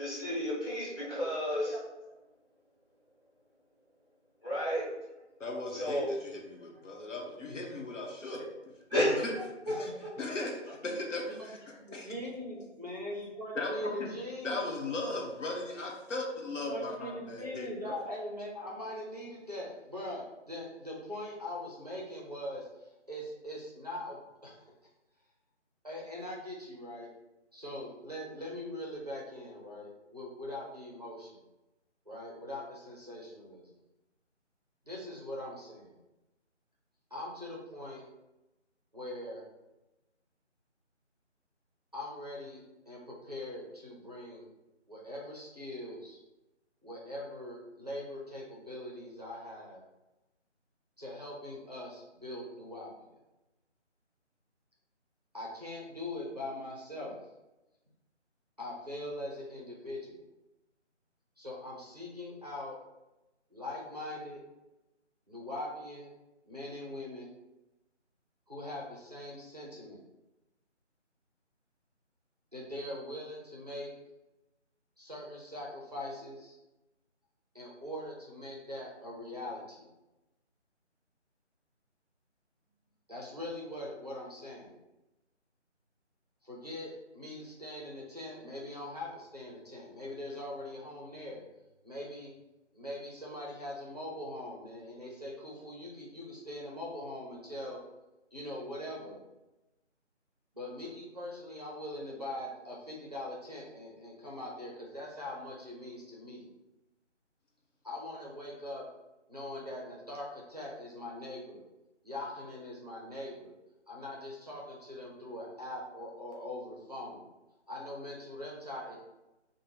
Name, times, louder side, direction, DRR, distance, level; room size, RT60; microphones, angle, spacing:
voice 1, 0.0-1.8 4.4-4.8 5.8-6.1 8.9-9.2 10.0-10.1, equal, 50° left, -8 dB, 1.3 m, -31 dB
voice 2, 5.4-8.5 8.9-9.3 9.7-9.9 10.2-12.1 13.5-14.1 14.4-18.0, left 2 dB, 80° left, 0 dB, 0.8 m, -38 dB
voice 3, 11.8-14.7 16.7-24.6 25.8-27.1 27.5-31.4 32.1-33.7 34.8-36.0 37.1-38.0 38.9-39.5 41.9-44.5 44.9-46.2 46.8-49.8 51.0-53.1 55.3-57.2 58.6-60.2 61.4-62.8 63.5-64.4 65.3-66.1 66.5-67.3 68.5-70.0 72.5-73.9 75.0-76.6 77.5-79.9 83.1-84.8 86.4-91.4 91.8-92.3 92.7-97.8 98.3-99.2 100.5-106.4 107.8-108.9 109.3-111.6 112.0-113.5 113.9-117.3 117.7-119.0, left 1 dB, 35° right, -4 dB, 0.5 m, -42 dB
2.7 x 2.1 x 3.2 m, 0.99 s
figure-of-eight pair, 165°, 36 cm